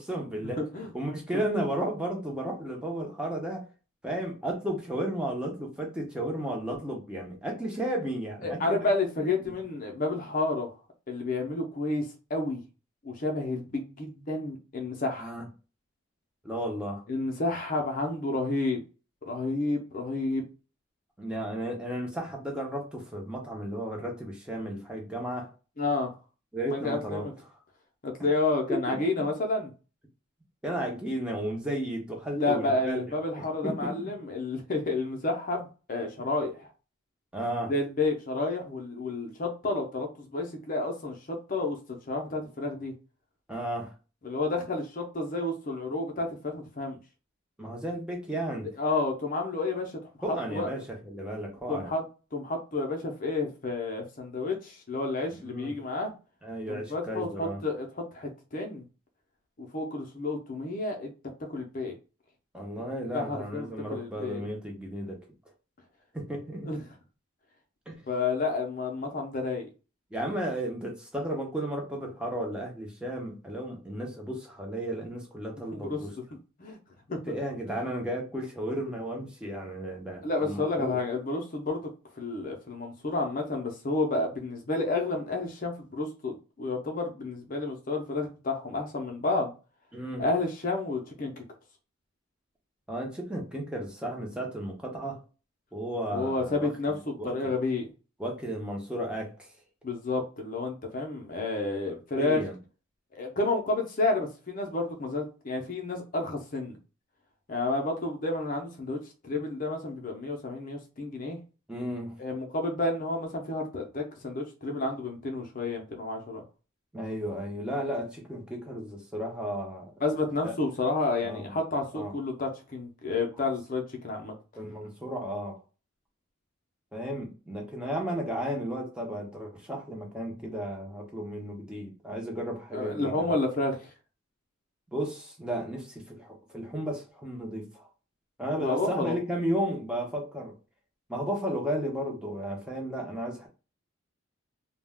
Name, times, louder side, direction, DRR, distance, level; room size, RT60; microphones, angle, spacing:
voice 1, 0.0-0.6 0.9-3.6 4.0-8.7 15.2-15.4 16.4-17.0 21.2-25.5 26.5-27.3 28.7-29.0 30.6-33.1 33.4-34.1 37.3-37.7 43.5-43.9 47.6-48.7 50.2-51.9 55.4-55.7 56.4-57.6 62.5-65.2 66.1-66.7 67.9-68.0 70.1-76.1 77.3-81.0 89.9-90.3 92.9-95.2 95.7-96.7 97.2-97.5 98.2-99.5 102.2-102.5 111.7-112.2 116.9-119.9 120.4-120.5 121.2-121.5 121.9-122.1 124.6-125.6 126.9-133.3 134.9-137.9 138.4-140.5 141.1-143.5, right 1 dB, 5° right, 0 dB, 0.6 m, -34 dB
voice 2, 0.6-0.9 1.3-1.4 8.4-10.7 11.1-12.6 13.0-15.4 17.1-18.8 19.2-20.5 25.8-26.1 26.6-27.3 28.0-29.7 32.3-36.7 37.7-41.8 42.1-42.9 44.2-47.0 48.8-50.0 50.3-50.7 51.7-52.0 52.3-56.1 56.7-58.8 59.6-61.1 61.5-61.9 63.1-64.5 66.6-66.8 68.1-69.7 75.7-76.0 76.3-76.8 77.1-77.3 77.7-77.8 80.2-81.9 82.2-89.5 90.2-91.4 96.1-97.9 99.8-102.4 103.1-106.8 107.5-111.4 112.2-116.4 120.0-124.3 132.7-133.8 138.6-139.2, left 2 dB, 40° left, 2 dB, 0.5 m, -30 dB
2.3 x 2.1 x 3.4 m, 0.33 s
head